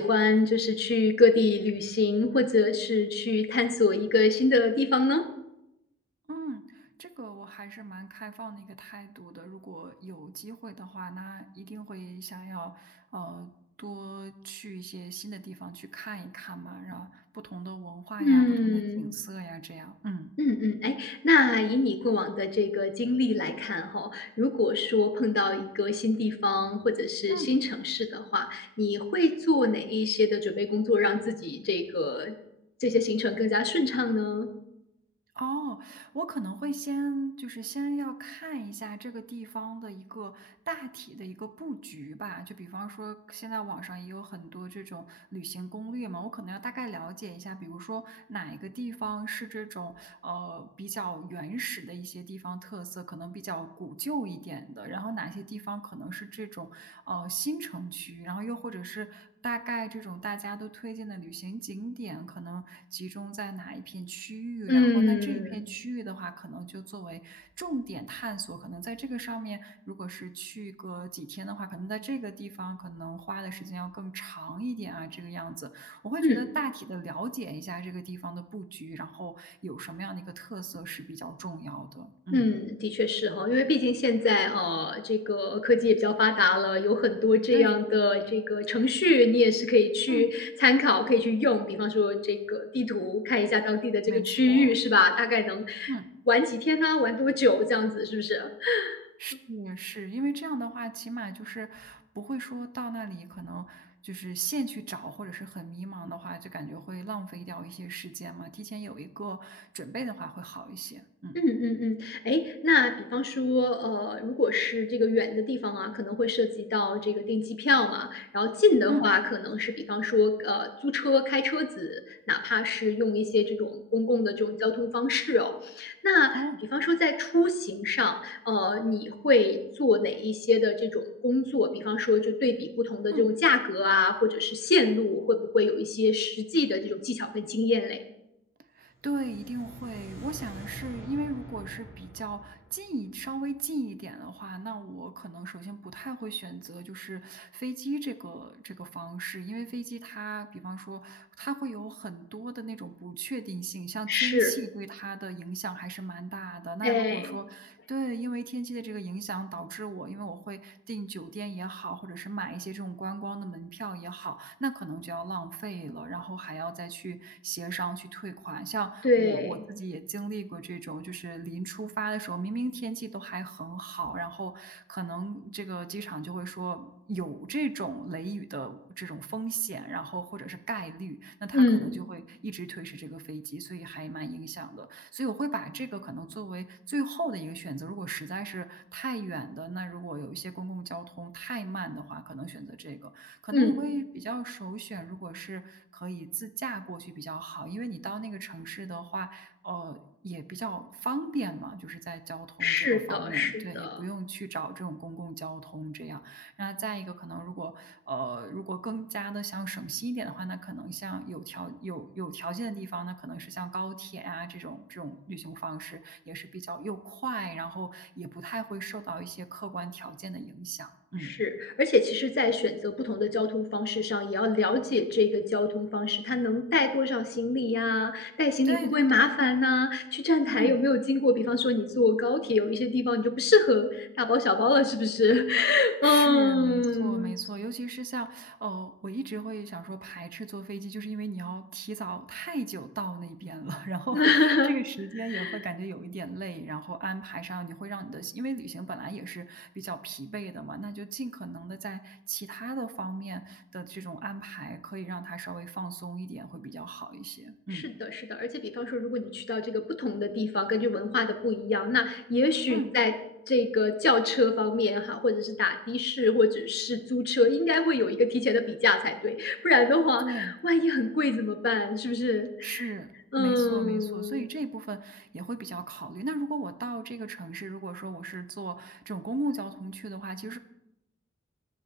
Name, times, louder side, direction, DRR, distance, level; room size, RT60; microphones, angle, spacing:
voice 1, 0.0-5.3 18.2-19.0 20.4-32.3 32.8-34.5 64.7-65.6 76.2-76.4 82.3-95.9 96.3-99.0 111.3-126.4 126.7-138.0 154.1-154.5 156.8-157.4 169.0-169.5 181.5-181.9 193.5-193.7 202.6-204.0 221.2-221.5 221.8-237.3 244.1-244.7 245.3-245.6 257.7-263.1 263.5-272.8 273.3-274.4, left 3 dB, 55° left, 8 dB, 0.9 m, -25 dB
voice 2, 6.3-13.5 13.8-20.3 27.3-27.5 35.4-82.5 87.5-87.8 90.1-90.3 94.1-94.8 95.9-96.1 99.2-111.4 118.9-119.0 126.3-126.6 133.1-133.3 138.8-221.4 228.6-229.4 230.5-230.8 236.0-258.0 262.7-262.9 270.2-270.5 272.6-273.1 273.4-280.6, right 3 dB, 45° right, 11 dB, 0.6 m, -37 dB
sound 1, 138.9-144.1, right 1 dB, 15° right, 5.3 m, -46 dB
20.0 x 10.5 x 2.6 m, 0.84 s
head